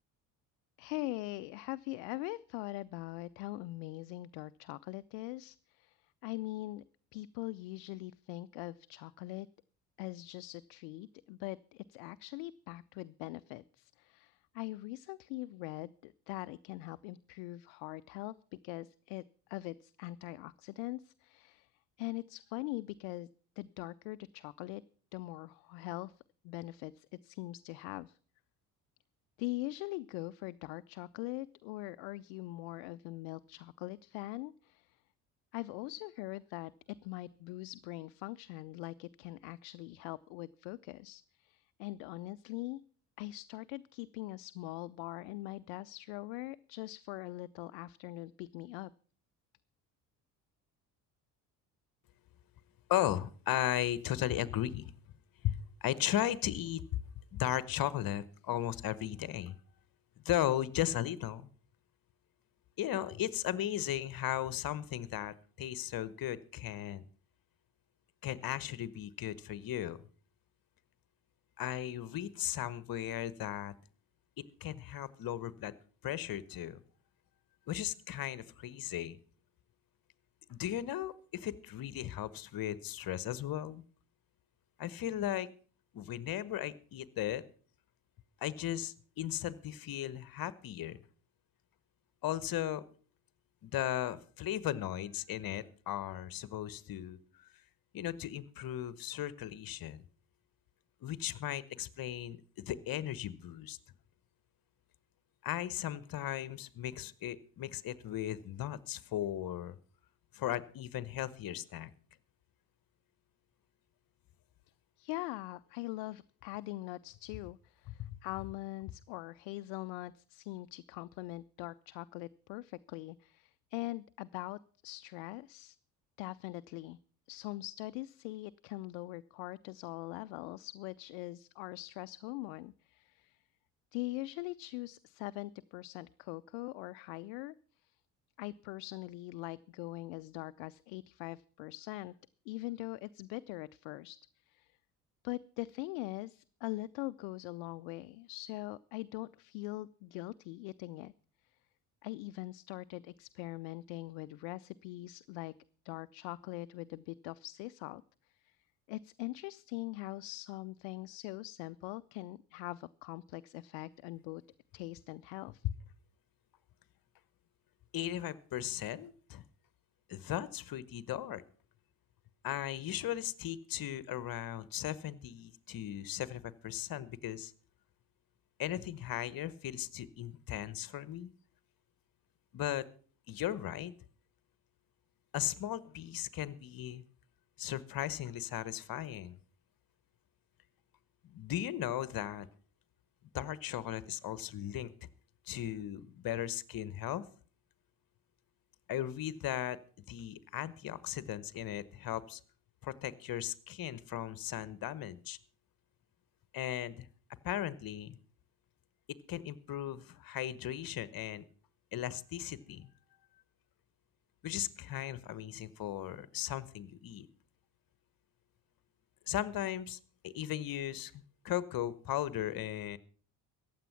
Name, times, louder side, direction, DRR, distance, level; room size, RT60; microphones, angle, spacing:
voice 1, 0.8-6.8 7.1-9.5 10.0-18.3 18.6-19.2 19.5-21.7 22.0-23.3 23.6-24.8 25.1-28.2 29.4-35.0 35.5-42.8 43.2-48.9 115.0-125.8 126.2-127.0 127.3-133.4 133.9-137.5 138.4-142.1 142.5-144.2 144.5-144.7 145.2-151.1 152.0-155.5 155.8-158.0 158.4-158.6 158.9-164.4 164.7-165.6, left 19 dB, 60° left, 13 dB, 0.5 m, -42 dB
voice 2, 52.9-54.9 55.4-57.0 57.3-59.6 60.2-61.5 62.8-67.0 68.2-70.0 71.6-73.7 74.4-75.7 76.0-76.8 77.7-79.2 80.5-83.8 84.8-85.5 85.9-87.4 88.4-91.0 92.2-92.8 93.6-97.2 97.9-100.0 101.0-103.8 105.4-109.8 110.3-111.9 117.9-118.2 165.6-165.7 167.9-169.4 170.1-171.4 172.4-177.5 178.6-181.3 182.5-182.9 183.3-183.9 185.3-187.0 187.6-189.4 191.2-192.5 193.3-194.9 195.5-197.3 198.9-199.8 200.1-202.4 202.8-205.4 206.5-207.1 207.4-208.2 209.1-211.5 211.9-212.9 214.4-217.3 219.3-220.0 220.2-223.0, left 12 dB, 45° left, 18 dB, 1.0 m, -36 dB
15.0 x 9.4 x 5.7 m, 0.43 s
hypercardioid pair, 60°, 49 cm